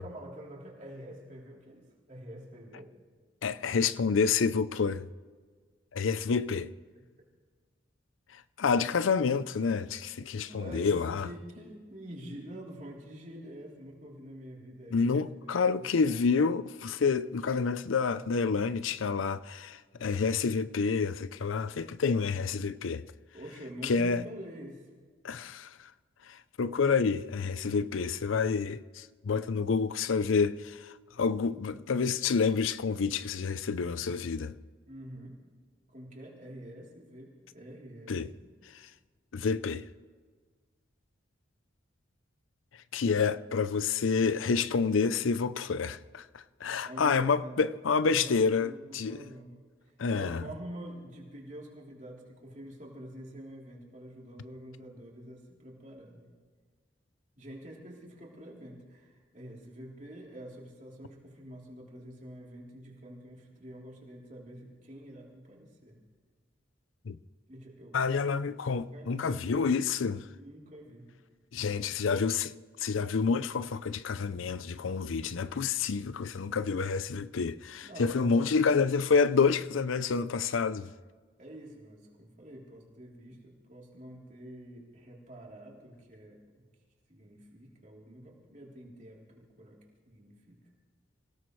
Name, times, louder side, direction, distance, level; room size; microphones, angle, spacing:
voice 1, 0.0-2.9 6.9-7.0 10.3-15.9 23.3-24.9 34.9-35.4 35.9-38.5 46.8-47.6 48.0-49.5 50.1-56.3 57.4-66.0 67.5-68.5 68.9-69.1 69.4-69.7 70.3-71.1 77.8-78.6 81.4-86.6 87.1-89.8 90.0-90.6, right 1 dB, 40° right, 3.4 m, -47 dB
voice 2, 3.4-5.1 5.9-6.7 8.3-11.3 14.9-23.0 23.8-24.2 25.2-25.9 26.2-34.6 38.1-38.3 39.3-39.9 42.9-49.2 50.0-50.4 67.1-67.2 67.9-70.3 71.5-72.5 72.8-80.9, left 5 dB, 85° left, 0.5 m, -28 dB
26.5 x 17.0 x 3.2 m
head